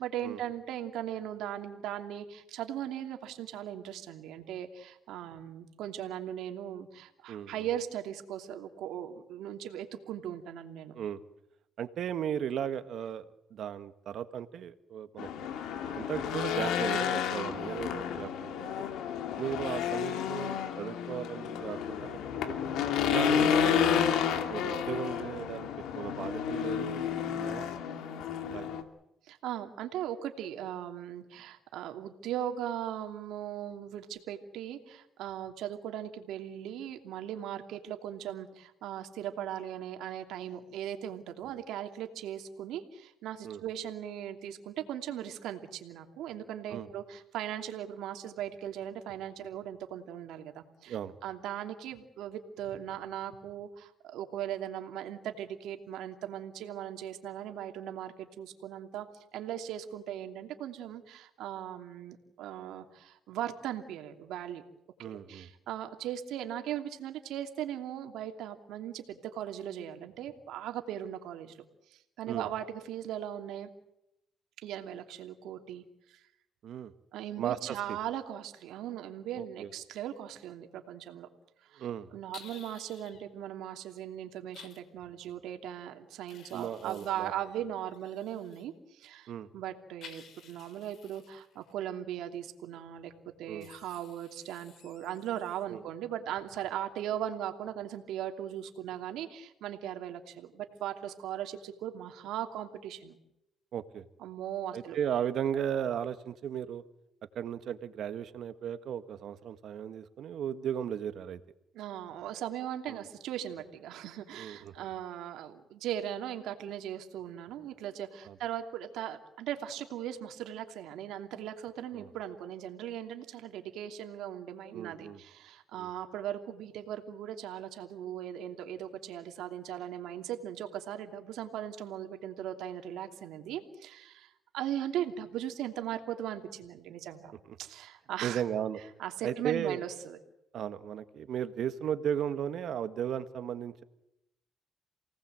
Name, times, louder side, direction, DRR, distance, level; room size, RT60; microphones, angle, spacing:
voice 1, 0.0-10.9 29.3-51.0 51.2-59.1 59.3-64.6 65.0-71.6 71.9-73.7 74.6-75.8 76.1-76.2 77.1-81.3 81.7-81.9 82.1-93.1 93.4-103.2 104.2-105.0 111.7-138.4 139.0-140.2, right 11 dB, 85° right, 6 dB, 2.8 m, -39 dB
voice 2, 7.3-7.7 10.9-11.2 11.8-15.5 15.9-18.9 19.4-22.2 22.5-22.6 23.1-23.8 24.3-25.7 25.9-27.7 28.5-28.8 43.4-43.6 46.7-46.9 50.9-51.2 65.0-65.5 72.3-72.5 76.6-76.9 77.4-78.0 79.3-79.7 81.8-82.1 86.5-87.3 89.3-89.5 93.5-93.7 95.6-95.8 103.7-104.0 104.7-106.8 107.3-111.4 112.9-113.1 114.4-114.7 118.3-118.4 121.9-122.1 124.7-125.2 125.8-125.9 137.5-137.6 138.2-138.8 139.2-139.8 140.5-143.8, right 9 dB, 70° right, 11 dB, 1.7 m, -36 dB
Race car auto racing / Engine, 15.2-28.8, left 8 dB, 85° left, 2.4 m, -31 dB
sound 1, 82.3-83.2 84.5-84.8 86.3-88.6 90.0-91.7 93.6-95.6, left 6 dB, 65° left, 4.6 m, -54 dB
29.0 x 18.5 x 7.9 m, 0.84 s
cardioid pair, 90°, 0 cm